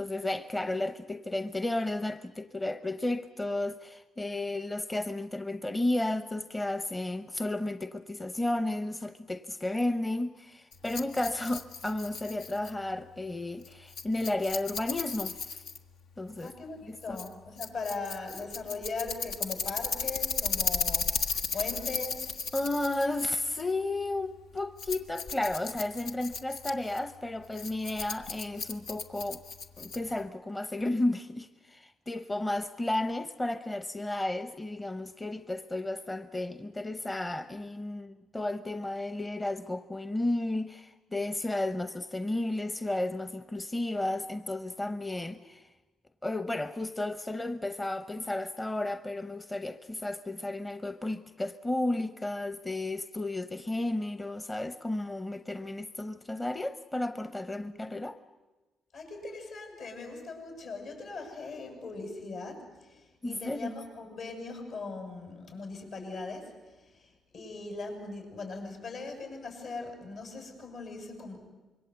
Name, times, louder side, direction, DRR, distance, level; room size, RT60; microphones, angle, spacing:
voice 1, 0.0-15.6 16.2-16.5 16.8-17.2 22.5-29.4 29.8-45.7 46.2-58.2 63.2-63.7, left 2 dB, 15° left, 10 dB, 0.8 m, -33 dB
Rattle, 10.7-30.3, left 5 dB, 90° left, 1.4 m, -36 dB
voice 2, 16.4-22.3 57.6-57.7 58.9-66.5 66.8-71.4, left 3 dB, 70° left, 3 dB, 7.6 m, -40 dB
26.0 x 22.5 x 8.2 m, 1.2 s
cardioid pair, 90°, 0 cm